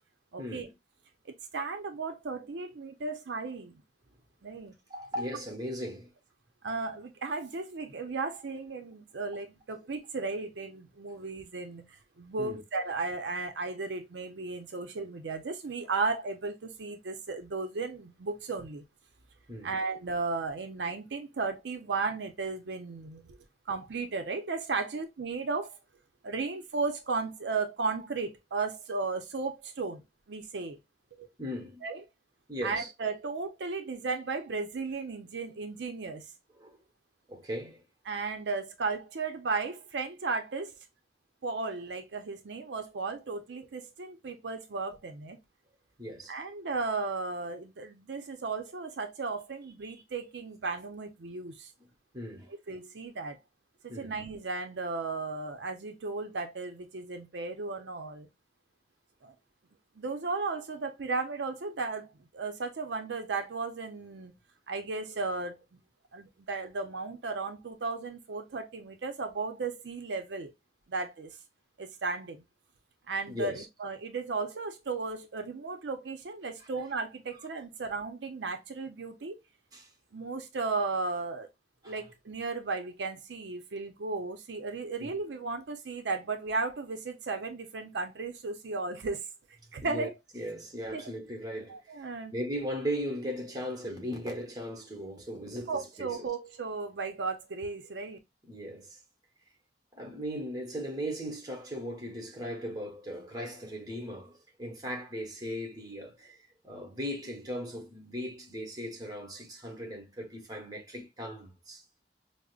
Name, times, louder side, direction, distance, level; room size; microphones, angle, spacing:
voice 1, 0.3-0.7 1.5-3.8 4.4-4.7 6.6-11.8 12.2-18.8 19.6-23.4 23.7-25.8 26.2-30.0 30.3-30.8 31.2-31.3 31.8-32.0 32.6-36.3 38.1-40.8 41.4-45.4 46.3-51.7 52.7-53.4 53.8-58.3 59.2-59.3 60.0-62.1 62.3-64.3 64.7-65.6 66.1-70.5 70.9-71.3 71.8-72.4 73.1-79.4 80.1-81.5 81.9-89.2 89.7-90.1 90.9-91.0 91.7-92.3 95.7-98.2, right 4 dB, 80° right, 0.6 m, -35 dB
voice 2, 4.9-6.1 12.4-12.6 19.5-19.8 31.4-31.8 32.5-32.9 36.6-36.8 37.3-37.8 46.0-46.4 49.8-49.9 52.1-52.5 53.9-54.1 73.3-73.7 76.6-76.9 79.7-79.9 81.8-82.0 85.0-85.2 89.8-90.1 90.3-91.8 92.3-96.3 98.4-99.0 99.9-106.4 106.6-111.8, equal, 20° right, 1.1 m, -38 dB
4.9 x 2.0 x 2.3 m
head